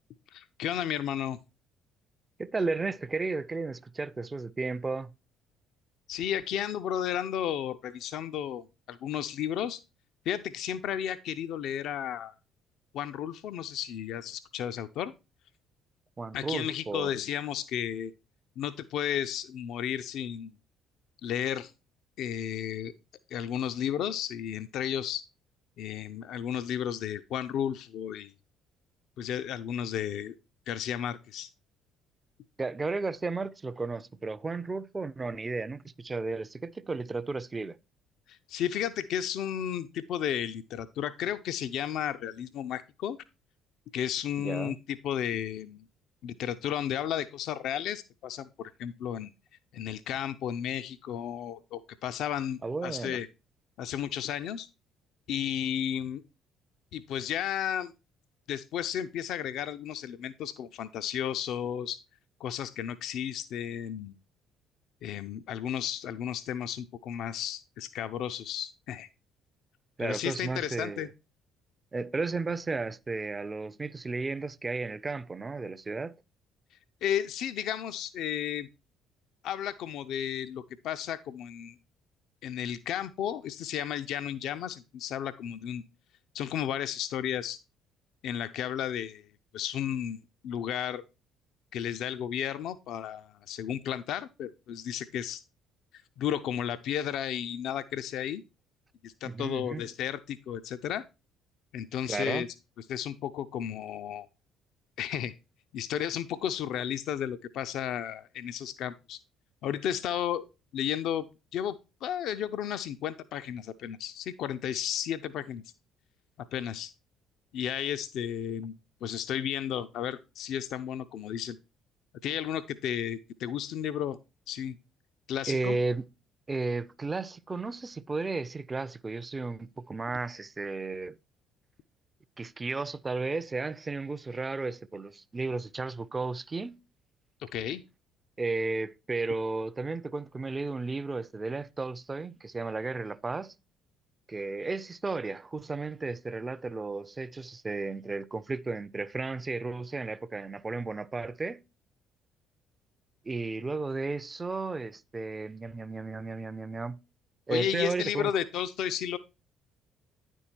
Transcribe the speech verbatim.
¿Qué onda, mi hermano? ¿Qué tal, Ernesto? Querido, querido escucharte después de tiempo. Sí, aquí ando, brother, ando revisando algunos libros. Fíjate que siempre había querido leer a Juan Rulfo, no sé si has escuchado a ese autor. Juan Aquí en México Rulfo. decíamos que no te puedes morir sin leer eh, algunos libros, y entre ellos eh, algunos libros de Juan Rulfo y pues ya algunos de García Márquez. Ga- Gabriel García Márquez lo conozco, pero Juan Rulfo no, ni idea, nunca he escuchado de él. Este, ¿qué tipo de literatura escribe? Sí, fíjate que es un tipo de literatura, creo que se llama realismo mágico, que es Ya, un tipo de literatura donde habla de cosas reales que pasan, por ejemplo, en, en el campo, en México, o que pasaban ah, bueno. hace, hace muchos años. Y, y pues ya después se empieza a agregar algunos elementos como fantasiosos, cosas que no existen, em, algunos, algunos temas un poco más escabrosos. Pero Claro, sí está cosas más. Eh, interesante. eh, pero es en base a, este, a los mitos y leyendas que hay en el campo, ¿no? De la ciudad. Eh, sí, digamos, eh, habla como de lo que pasa como en, en el campo. Este se llama El Llano en Llamas, entonces habla como de un, son como varias historias en la que habla de pues un lugar que les da el gobierno para, según plantar, pero pues dice que es duro como la piedra y nada crece ahí, y está Ujú, todo ujú. desértico, etcétera. Claro. Entonces, pues es un poco como historias un poco surrealistas de lo que pasa en esos campos. Ahorita he estado leyendo, llevo ah, yo creo unas cincuenta páginas apenas, sí, cuarenta y siete páginas apenas. Y ahí este, pues estoy viendo a ver si es tan bueno como dicen. ¿A ti hay alguno que te, que te guste un libro, sí, clásico? Eh, eh, Clásico, no sé si podría decir clásico, yo soy un poco más, este, quisquilloso tal vez. eh, Antes tenía un gusto raro este, por los libros de Charles Bukowski, Ok, eh, pero también te cuento que me he leído un libro este, de Lev Tolstoy que se llama La Guerra y la Paz, que es historia, justamente este, relata los hechos este, entre el conflicto entre Francia y Rusia en la época de Napoleón Bonaparte. Y luego de eso, este, ñam, ñam, ñam, ñam, ñam, ñam, ñam, ñam. Eh, oye, estoy ¿y este ahorita libro con... de Tolstoy sí lo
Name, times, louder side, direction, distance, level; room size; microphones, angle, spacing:
voice 1, 0.3-1.4 6.1-9.8 10.3-12.3 12.9-15.1 16.3-18.1 18.6-20.5 21.2-21.7 22.2-22.9 23.3-25.2 25.8-28.3 29.2-30.3 30.7-31.5 38.3-43.2 43.9-45.8 46.2-49.3 49.7-53.3 53.8-54.7 55.3-56.2 56.9-57.9 58.5-62.0 62.4-64.1 65.0-69.1 70.0-71.1 77.0-78.7 79.4-81.8 82.4-85.8 86.3-87.6 88.2-89.2 89.5-91.0 91.7-95.4 96.2-98.4 99.0-101.0 101.7-102.5 102.9-104.3 105.0-105.3 105.7-109.2 109.6-110.5 110.7-111.3 111.5-115.6 116.5-116.9 117.5-118.7 119.0-121.6 122.2-124.2 124.5-124.8 125.3-125.8 137.4-137.8 157.5-159.2, left 10 dB, 55° left, 0.4 m, -33 dB
voice 2, 2.4-5.1 16.2-17.1 32.6-37.8 44.4-44.8 52.6-53.2 70.0-71.1 71.9-76.2 99.2-99.8 102.1-102.4 125.5-126.0 126.5-131.2 132.4-136.8 138.4-143.5 144.3-151.6 153.3-157.0 157.5-158.3, right 3 dB, 25° right, 0.4 m, -34 dB
9.7 x 4.5 x 4.2 m
figure-of-eight pair, 50°, 0 cm